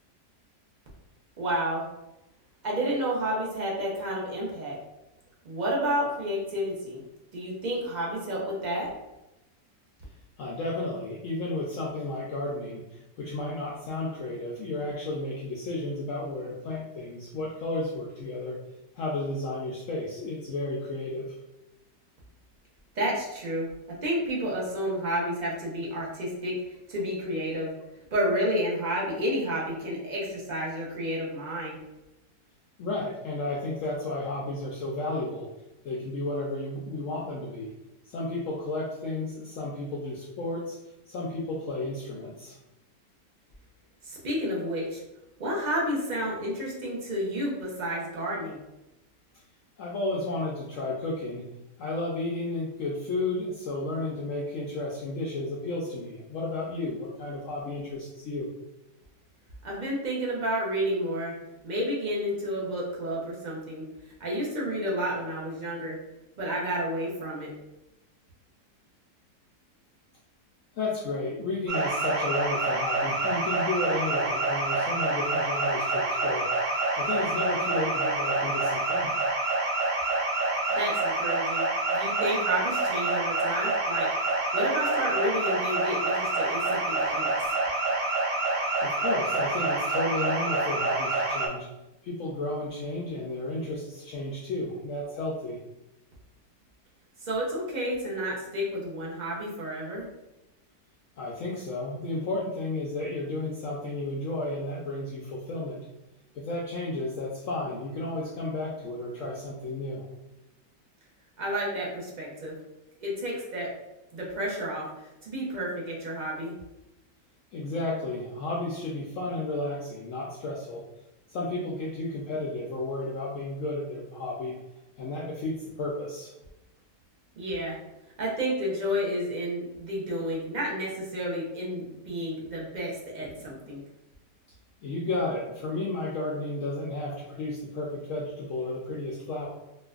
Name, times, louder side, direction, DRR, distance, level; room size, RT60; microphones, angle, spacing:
voice 1, 1.4-1.9 2.6-4.8 5.4-7.0 7.3-8.9 22.9-23.7 24.0-27.7 28.1-31.8 44.0-45.0 45.4-48.6 59.6-61.3 61.6-63.8 64.2-66.0 66.4-67.5 80.7-84.1 84.5-87.3 97.2-100.1 111.4-112.5 113.0-113.7 114.1-114.9 115.2-116.5 127.4-127.8 128.2-133.8, equal, 50° right, -4 dB, 0.5 m, -30 dB
voice 2, 10.4-18.5 18.9-21.3 32.8-35.5 35.8-37.7 38.0-40.8 41.1-42.6 49.8-51.4 51.8-58.5 70.7-76.5 77.0-79.2 88.8-91.7 92.0-95.6 101.2-105.9 106.3-110.1 117.5-120.9 121.3-124.6 125.0-126.3 134.8-139.5, left 2 dB, 75° left, -3 dB, 0.7 m, -33 dB
sound 1, 71.7-91.5, right 2 dB, 80° right, 1.4 m, -27 dB
4.1 x 2.5 x 2.4 m, 0.95 s
omnidirectional pair, 1.9 m